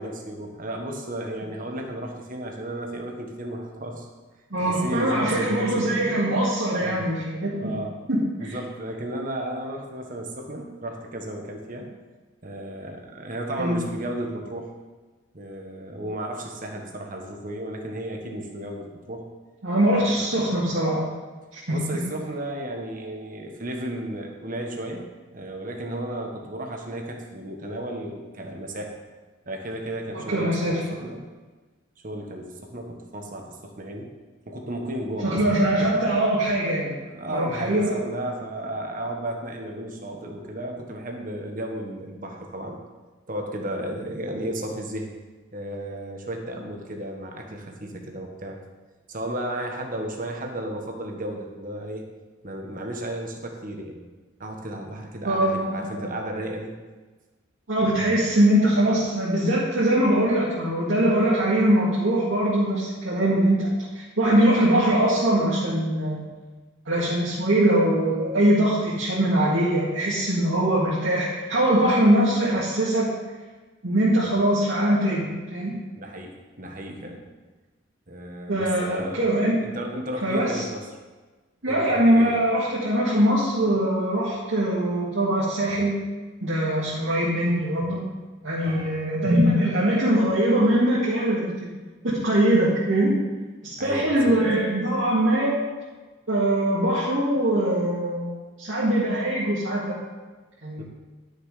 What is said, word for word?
مكسيكو. لا بص يعني هقول لك انا رحت فين عشان انا في اماكن كتير ما رحتهاش. اه تحسيني مش فاهم، نفس عشان برضه المصريين. زي مقصر يعني في الحته دي. اه بالظبط، لكن انا انا رحت مثلا السخنه، رحت كذا مكان فيها. آه هي طبعا مش مم. بجوده مطروح. آه وما اعرفش الساحل بصراحه ظروفه ايه، ولكن هي اكيد مش بجوده مطروح. انا ما رحتش السخنه بصراحه. بص هي السخنة يعني يعني في ليفل قليل شوية. آه، ولكن هو أنا كنت بروح عشان هي كانت في المتناول كمسافة. أنا كده كده كان اوكي شغلي أصلا في مسافه. السخنة. شغلي كان في السخنة، كنت في مصنع في السخنة يعني، وكنت مقيم جوه شكله المصنع. عشان أخدت أقرب حاجة يعني، أقرب أقرب حاجة حاجة. مثلا ده، فأقعد بقى أتنقل ما بين الشواطئ وكده. كنت بحب جو البحر طبعا، تقعد كده يعني إيه صافي الذهن. آه، شوية تأمل كده مع أكل خفيفة كده وبتاع. سواء بقى معايا حد أو مش معايا حد، أنا بفضل الجو ده إن أنا إيه ما ما أعملش أي أنشطة كتير يعني. أقعد كده على البحر كده قاعدة حلوة، اه عارف أنت القعدة الرايقة دي. اه بتحس ان انت خلاص، بالذات زي ما بقول لك، وده اللي بقول لك عليه لما تروح برضه نفس الكلام، ان انت الواحد بيروح البحر اصلا عشان علشان اسمه ايه، لو اي ضغط يتشال من عليه او يحس ان هو مرتاح، هو البحر نفسه يحسسك ان انت خلاص في عالم تاني، فاهم. ده حقيقي، ده حقيقي فعلا. آه، بس آه، آه، كمان. أنت أنت رحت فين تاني في فبس مصر؟ لا رحت يعني أماكن إيه؟ ما رحت كمان في مصر، آه، رحت آه، طبعا الساحل، ده عشان قريب مني برضه يعني. آه آه، دايما الأماكن القريبة منك هي اللي بت- بتقيدك، فاهم. أيوه الساحل بالظبط. آه، نوعا ما آه، بحره آه، ساعات بيبقى هايج وساعات لا يعني.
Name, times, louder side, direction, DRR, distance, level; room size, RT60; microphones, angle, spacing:
voice 1, 0.0-4.1 4.6-6.1 6.8-7.1 7.6-8.0 8.4-11.9 12.4-14.7 15.3-19.3 20.1-20.3 21.7-25.0 25.3-29.0 29.5-30.7 31.0-31.2 32.0-34.1 34.4-35.4 35.8-36.1 37.0-42.8 43.3-45.1 45.5-48.6 49.1-52.1 52.4-54.0 54.4-56.8 76.0-77.2 78.1-79.2 79.6-80.9 81.7-82.4 88.6-88.9 93.8-94.4 100.8-100.9, right 1 dB, 40° right, 2 dB, 1.4 m, -34 dB
voice 2, 4.5-7.7 8.1-8.5 13.6-13.8 19.6-21.1 21.5-22.0 30.1-31.0 35.2-36.9 37.3-37.9 55.2-56.1 57.7-66.2 66.9-73.1 73.8-75.8 78.5-78.9 79.1-79.6 80.2-80.6 81.6-85.9 86.4-88.0 88.4-91.7 92.0-93.2 93.6-95.6 96.3-98.3 98.6-100.0 100.6-100.8, right 1 dB, 65° right, -8 dB, 2.2 m, -22 dB
11.5 x 6.8 x 5.0 m, 1.3 s
head